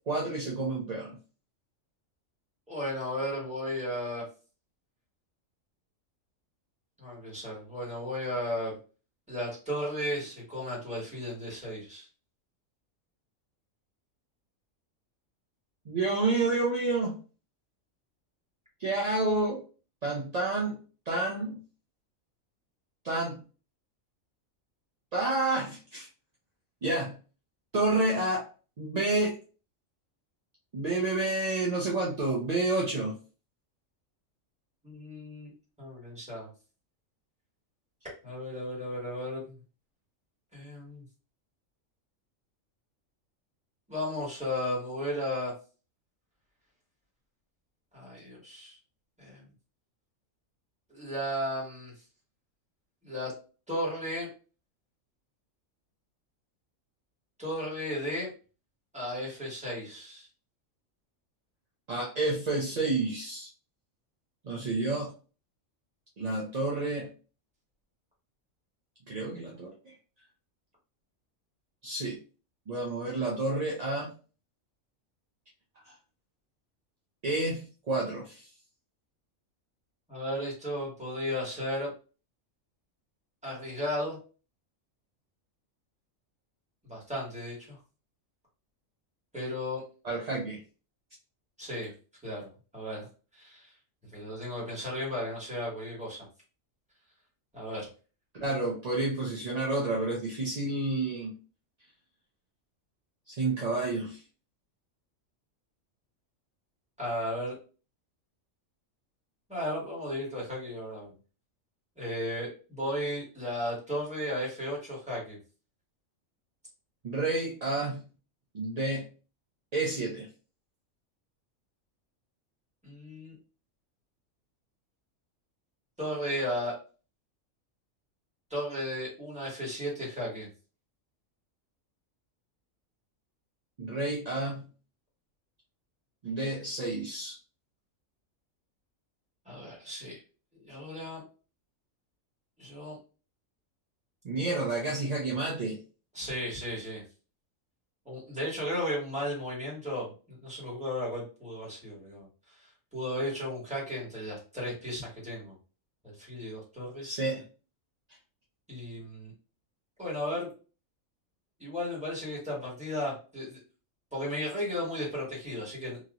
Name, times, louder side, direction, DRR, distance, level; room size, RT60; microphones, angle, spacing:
voice 1, 0.1-1.2 15.9-17.2 18.8-19.6 20.0-20.8 21.1-21.6 23.0-23.4 25.1-26.1 26.8-27.2 27.7-28.4 28.8-29.4 30.7-33.2 61.9-63.5 64.4-65.1 66.2-67.1 69.1-69.9 71.8-72.2 72.7-74.1 75.8-75.9 77.2-78.5 90.0-90.6 98.4-101.3 103.3-104.2 117.0-118.0 118.5-119.1 119.7-120.3 133.8-134.7 136.2-137.4 144.2-145.8 157.0-157.4, right 2 dB, 50° right, -3 dB, 0.5 m, -29 dB
voice 2, 2.7-4.2 7.0-8.7 9.3-12.1 34.8-36.5 38.2-39.6 40.5-41.0 43.9-45.5 47.9-48.8 49.2-49.4 50.9-51.9 53.0-53.3 53.7-54.3 57.4-58.3 58.9-60.3 80.1-81.9 83.4-84.2 86.8-87.8 89.3-89.8 91.6-91.9 92.2-93.1 93.3-93.7 94.1-96.2 97.5-97.9 107.0-107.5 109.5-111.1 112.0-115.4 122.8-123.3 126.0-126.7 128.5-130.5 139.4-140.2 140.6-141.2 142.6-143.0 146.1-147.0 148.0-155.5 156.0-157.2 158.7-159.3 160.0-160.5 161.6-163.6 164.1-166.0, left 1 dB, 5° right, -6 dB, 1.5 m, -35 dB
2.9 x 2.8 x 2.4 m, 0.36 s
omnidirectional pair, 1.4 m